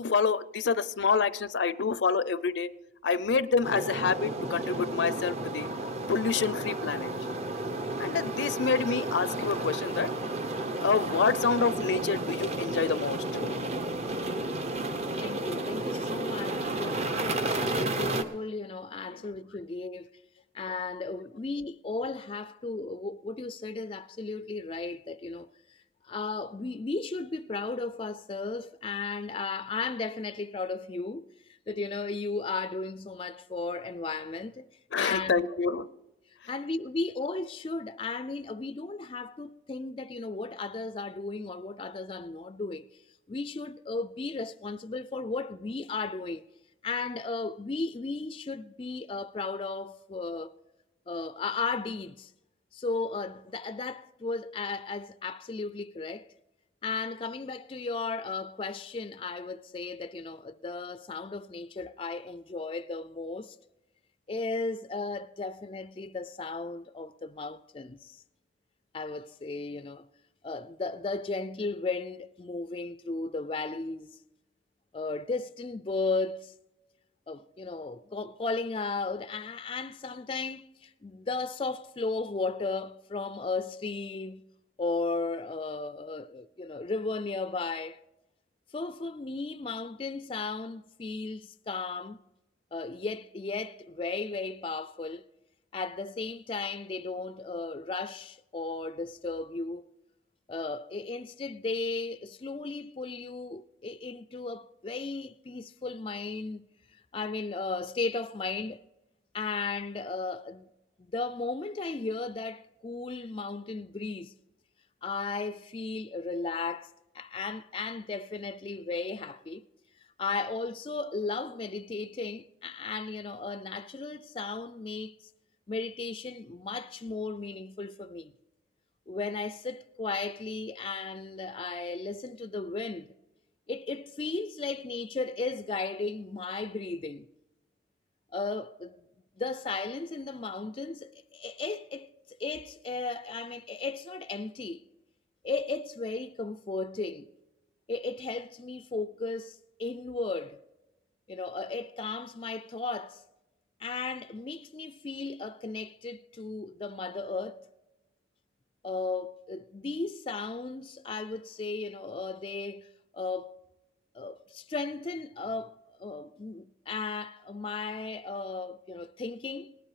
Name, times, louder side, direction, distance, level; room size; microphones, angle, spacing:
voice 1, 0.0-2.7 3.0-5.7 6.1-7.1 8.0-10.1 10.8-13.7 34.9-35.9, left 5 dB, 85° left, 0.5 m, -27 dB
sound 1, 3.6-18.2, right 1 dB, 35° right, 0.8 m, -32 dB
voice 2, 15.2-20.1 20.5-25.8 26.0-31.2 31.7-34.6 35.0-35.4 36.5-42.8 43.3-46.4 46.8-50.5 51.1-52.3 52.7-56.3 56.8-63.6 64.3-68.2 68.9-70.1 70.4-74.2 74.9-76.5 77.3-84.4 84.8-88.0 88.7-92.2 92.7-95.3 95.7-99.9 100.5-106.6 107.1-108.8 109.3-110.7 111.1-114.3 115.0-119.6 120.2-125.1 125.7-128.3 129.1-133.1 133.7-137.3 138.3-139.0 139.4-142.1 142.4-144.8 145.4-147.3 147.9-150.6 151.3-153.2 153.8-157.6 158.8-163.5 164.1-169.8, left 3 dB, 30° left, 0.3 m, -35 dB
18.5 x 10.0 x 4.9 m
head